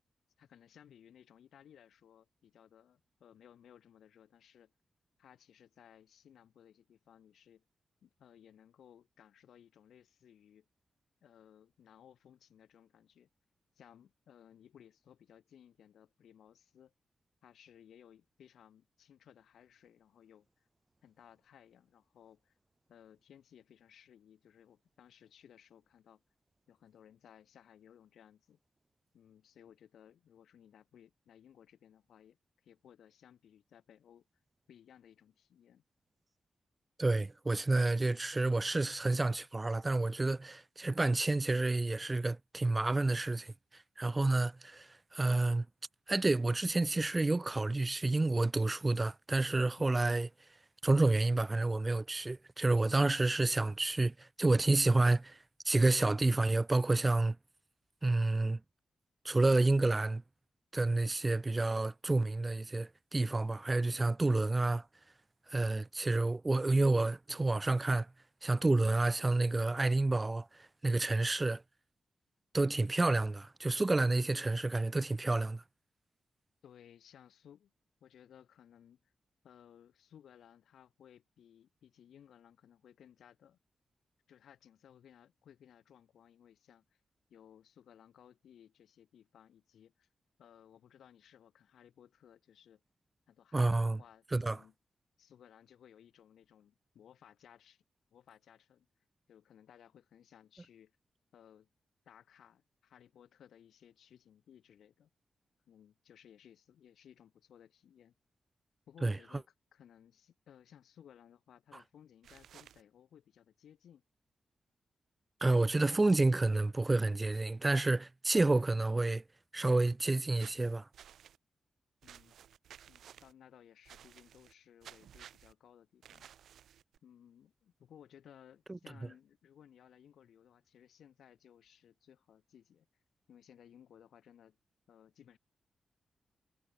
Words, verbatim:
它可能相比于那种意大利来说，比较的呃没有没有这么的热，但是它其实在西南部的一些地方，你是呃也能够感受到一种类似于呃南欧风情的这种感觉。像呃尼布里斯托比较近一点的布里茅斯，它是也有非常清澈的海水，然后有很大的太阳，然后呃天气也非常适宜，就是我当时去的时候看到有很多人在下海游泳这样子。嗯，所以我觉得，如果说你来不来英国这边的话，也可以获得相比于在北欧不一样的一种体验。对，我现在这吃我是很想去玩儿了，但是我觉得其实办签其实也是一个挺麻烦的事情。然后呢，嗯，哎，对，我之前其实有考虑去英国读书的，但是后来种种原因吧，反正我没有去。就是我当时是想去，就我挺喜欢几个小地方，也包括像，嗯，除了英格兰的那些比较著名的一些地方吧，还有就像杜伦啊。呃，其实我因为我从网上看，像杜伦啊，像那个爱丁堡那个城市都挺漂亮的，就苏格兰的一些城市感觉都挺漂亮的。对，像苏，我觉得可能，呃，苏格兰它会比比起英格兰可能会更加的，就是它的景色会更加会更加的壮观，因为像有苏格兰高地这些地方，以及，呃，我不知道你是否看《哈利波特》，就是很多哈利波特嗯，画，是的，嗯，苏格兰就会有一种那种魔法加持，魔法加成，就可能大家会很想去，呃，打卡哈利波特的一些取景地之类的。嗯，就是也是一次也是一种不错的体验。不过我对，好觉得可可能西呃像苏格兰的话，它的风景应该跟北欧会比较的接近。呃，我觉得风景可能不会很接近，但是气候可能会稍微接近一些吧。嗯嗯，倒那倒也是，毕竟都是纬度比较高的地方。嗯，不过我觉得对对，像如果你要来英国旅游的话，其实现在就是最好的季节，因为现在英国的话真的呃基本。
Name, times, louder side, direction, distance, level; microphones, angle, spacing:
voice 1, 0.4-4.7 5.2-7.6 8.0-10.7 11.2-13.3 13.8-16.9 17.4-20.7 21.0-22.6 22.9-26.2 26.7-28.6 29.1-34.3 34.7-35.8 49.8-50.1 76.6-77.7 78.0-79.1 79.4-83.6 84.3-87.0 87.3-90.1 90.4-92.8 93.3-94.7 95.2-97.8 98.1-98.9 99.3-100.9 101.3-101.7 102.0-105.1 105.7-108.1 108.9-109.5 109.7-114.0 122.0-122.4 122.9-126.3 127.0-132.9 133.3-134.6 134.9-135.4, left 9 dB, 90° left, 6.1 m, -60 dB
voice 2, 37.0-43.5 44.0-45.7 46.1-50.3 50.8-55.4 55.7-57.4 58.0-58.6 59.2-60.2 60.7-64.8 65.5-68.1 68.4-71.6 72.5-75.6 93.5-94.0 94.3-94.6 109.0-109.2 115.4-119.2 119.5-120.9 128.7-128.8, right 2 dB, 25° right, 0.5 m, -29 dB
sound 1, 112.2-112.8 120.3-121.4 122.0-123.3 123.8-124.5 124.8-125.5 126.0-127.0, right 9 dB, 90° right, 2.2 m, -55 dB
cardioid pair, 65°, 0 cm